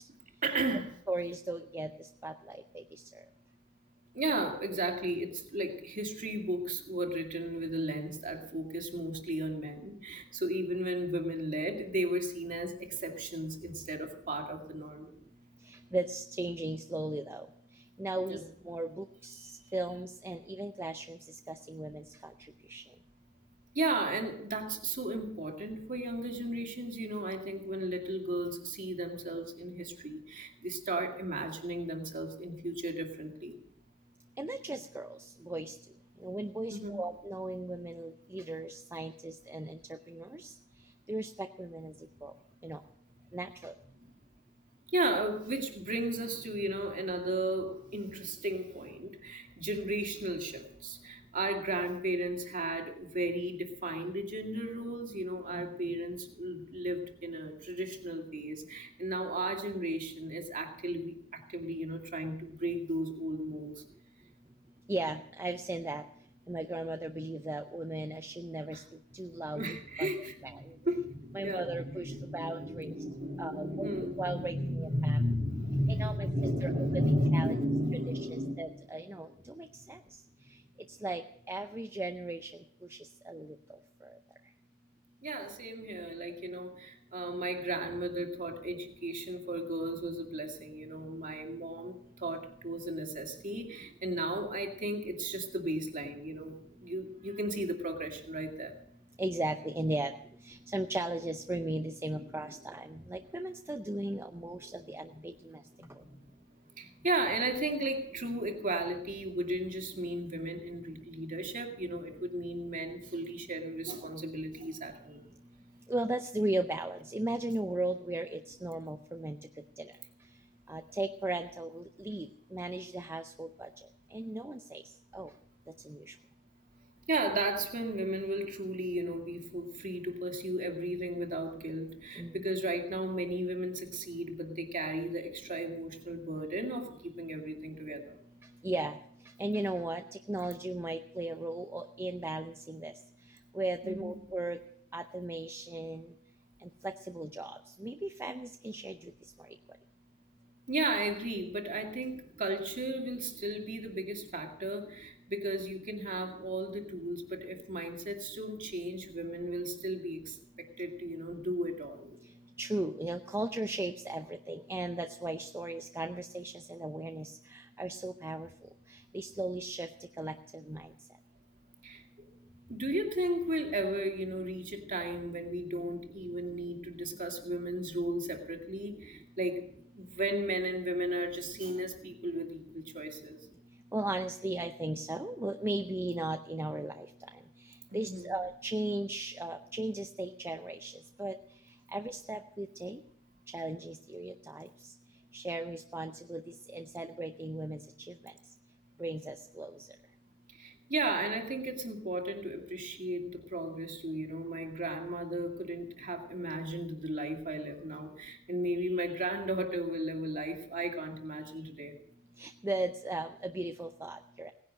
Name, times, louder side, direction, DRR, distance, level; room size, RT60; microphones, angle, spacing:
voice 1, 0.1-0.9 4.1-15.1 18.3-18.4 23.7-33.6 36.7-37.0 44.9-63.8 68.7-68.9 69.5-78.8 79.1-79.2 85.2-98.8 102.2-102.3 104.4-104.7 105.1-105.2 105.7-106.3 106.8-115.3 127.1-138.2 143.8-144.2 150.7-162.2 171.8-172.0 172.7-179.6 180.0-183.4 187.9-188.3 200.5-212.0, right 1 dB, 40° right, 3 dB, 2.3 m, -35 dB
voice 2, 1.1-1.9 2.2-2.6 15.9-17.4 18.0-18.4 18.7-19.3 19.7-21.2 21.7-22.0 22.7-22.8 34.4-35.1 35.5-35.7 36.2-39.8 40.1-40.5 41.1-41.9 42.2-42.3 42.6-42.8 43.3-43.7 55.6-55.7 64.9-66.0 66.5-68.8 69.2-69.6 70.0-70.1 70.4-70.5 71.3-72.9 73.4-73.9 74.2-75.2 76.0-76.3 76.6-76.8 77.3-77.5 78.6-79.3 79.6-80.0 81.0-81.2 81.5-82.5 83.3-83.5 99.2-100.1 100.5-105.6 115.9-119.4 120.7-122.3 122.5-123.7 124.1-124.8 125.1-125.3 125.9-126.0 132.2-132.3 138.6-138.9 139.4-140.0 140.3-142.9 143.6-144.6 144.9-146.1 146.8-147.6 147.8-148.9 162.6-167.3 167.8-168.5 169.1-169.9 170.2-170.3 170.7-170.8 183.9-187.1 187.9-190.9 191.2-191.4 191.9-193.0 193.5-194.7 195.3-196.4 196.7-197.8 199.0-199.7 212.4-214.5, right 1 dB, 10° right, 5 dB, 0.6 m, -36 dB
18.0 x 10.5 x 6.4 m, 0.68 s
head